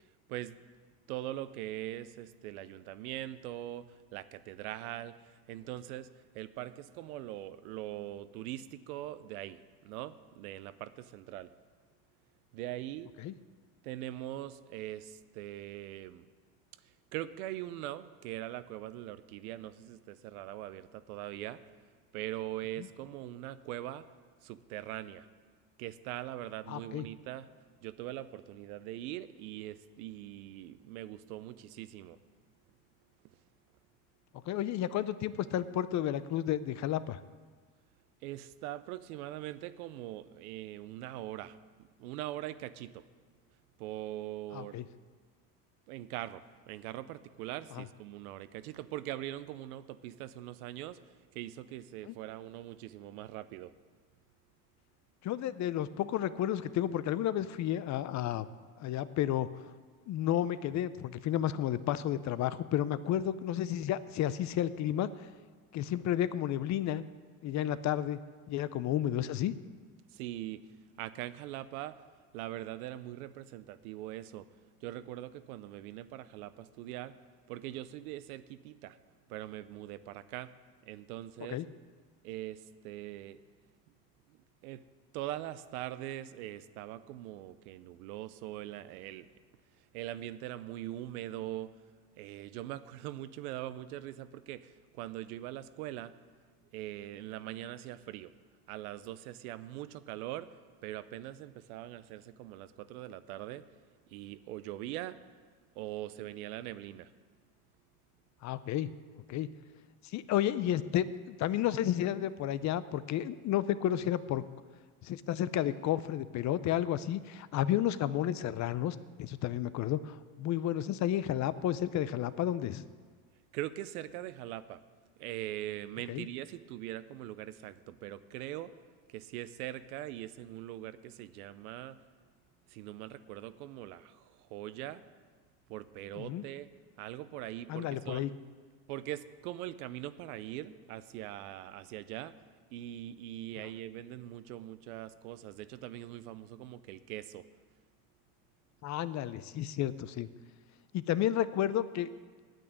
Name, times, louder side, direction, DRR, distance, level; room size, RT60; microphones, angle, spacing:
voice 1, 0.3-0.6 1.1-11.5 12.5-13.1 13.8-16.3 17.1-21.6 22.1-24.1 24.4-25.3 25.8-27.5 27.8-32.2 38.2-41.6 42.0-43.1 43.8-44.8 45.9-51.0 51.3-53.7 70.1-70.7 71.0-72.0 72.3-74.5 74.8-77.2 77.5-79.0 79.3-80.5 80.9-81.6 82.2-83.4 84.6-84.8 85.1-89.3 89.9-91.7 92.2-96.1 96.7-98.3 98.7-100.5 100.8-103.6 104.1-105.2 105.8-107.1 123.5-124.8 125.2-128.7 129.1-132.0 132.7-135.0 135.7-136.7 137.0-138.3 138.9-142.4 142.7-147.5, right 14 dB, 85° right, 14 dB, 0.8 m, -42 dB
voice 2, 26.7-27.0 34.5-37.2 44.5-44.8 47.7-47.8 52.1-52.2 55.2-58.5 58.8-59.5 60.1-65.1 65.7-67.0 67.4-68.2 68.5-69.5 81.5-81.7 108.4-108.9 109.3-109.5 110.0-114.4 115.0-122.8 126.1-126.3 136.2-136.4 137.7-138.3 148.8-150.3 150.9-152.1, left 11 dB, 40° left, 15 dB, 0.6 m, -32 dB
9.0 x 8.6 x 9.4 m, 1.5 s
supercardioid pair, 105°, 43 cm